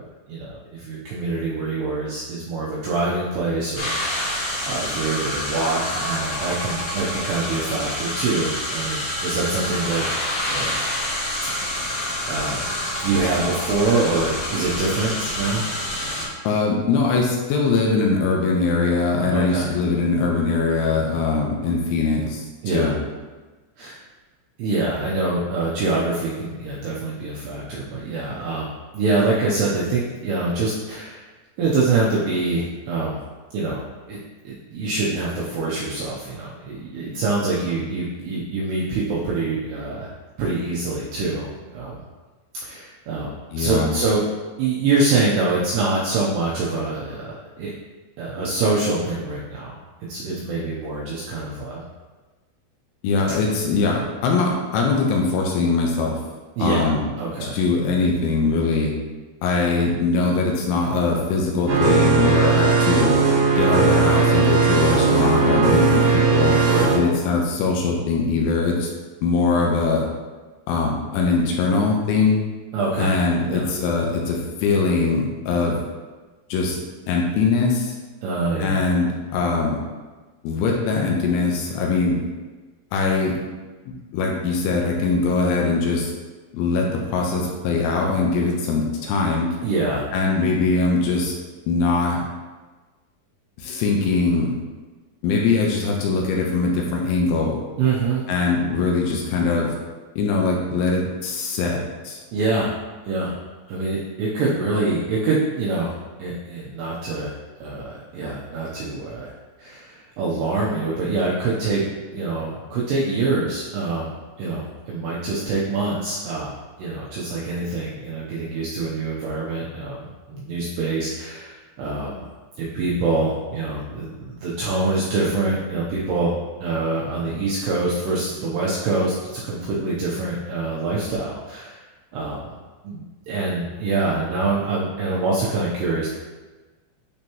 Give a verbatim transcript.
you know, if your community where you are is is more of a driving place, or uh, if you're able to walk, you know, that can that can kind of be a factor too. I mean, is that something that uh, you had before, or is it different now? Uh, no, I still live in an urban area, and I used Okay. to live in an urban area um, in Phoenix Yeah. too. Yeah, I know uh, geography can, yeah, definitely be a factor, but yeah, um, yeah, like I said, I think, you know, just it doesn't have to be, um, you know, it, it you shouldn't have to force yourself. You know, it, it sounds like you you you, you meet people pretty uh, pretty easily too. Um, um, so Yeah. so y- you're saying though it's not so much of a uh, it, a a social thing right now. It's it's maybe more just kind of a Yeah, it's yeah. I'm not. I don't think I'm forcing myself yeah. um Okay. to do anything really. I know that it's not a physical thing where I have to get out of the house and go to a restaurant or meet new people, and it's not a social thing either. It's more of a um an internal thing, Okay. and Yeah. it's a it's a feeling of just emptiness. Uh, yeah. And um, with that emptiness, I mean, I, like you said, I can go ahead and just let the process play out and give it some time. Yeah. And maybe I'm just not thinking, maybe I just have to look at it from a different angle Mm-hmm. and really just kind of, you know, like let it set. Yeah, yeah. I mean, it, it could really, it could, you know, it, it not to, uh, yeah, not to uh, alarm you, but yeah, it could take, you know, could take years. Um, you know, it might just take months. Uh, you know, just like anything, you know, getting used to a new environment, um, new space, um, new people. You know, the, the tone is different. You know, people uh, on the East Coast versus the West Coast, it's a completely different uh, lifestyle. Um, and yeah, now I'm, I'm and I'm also kind of curious.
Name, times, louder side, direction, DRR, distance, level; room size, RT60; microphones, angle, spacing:
voice 1, 0.0-4.4 4.7-10.1 10.5-10.9 11.5-12.0 12.3-12.7 13.0-15.6 19.3-19.7 22.6-23.0 23.8-24.0 24.6-31.3 31.6-33.2 33.5-33.8 34.1-40.1 40.4-42.0 42.6-44.2 44.6-47.7 48.2-49.8 50.1-51.9 53.4-53.5 56.6-56.9 57.2-57.6 66.7-67.0 72.7-73.2 73.5-73.7 78.2-78.9 89.6-90.0 97.8-98.2 102.3-102.7 103.0-103.3 103.7-105.9 106.2-107.3 107.6-109.3 109.6-111.8 112.1-122.2 122.6-126.3 126.6-131.8 132.1-132.6 132.8-136.1, right 3 dB, 80° right, -5 dB, 2.4 m, -25 dB
sound 1, 3.8-16.3, left 1 dB, 45° left, 1.9 m, -27 dB
voice 2, 16.4-22.5 22.7-23.0 43.5-44.0 53.0-56.2 56.6-57.0 57.4-58.9 59.4-63.1 63.6-66.6 66.9-68.9 69.2-70.1 70.7-72.4 73.0-75.8 76.5-76.8 77.1-78.0 78.6-79.8 80.4-82.2 82.9-83.4 84.1-86.1 86.5-89.5 90.1-91.3 91.7-92.2 93.6-94.6 95.2-97.6 98.3-99.7 100.2-102.2, left 4 dB, 80° left, -1 dB, 3.1 m, -21 dB
sound 2, 61.7-67.0, right 4 dB, 65° right, 2.2 m, -18 dB
12.0 x 4.4 x 3.0 m, 1.3 s
omnidirectional pair, 5.9 m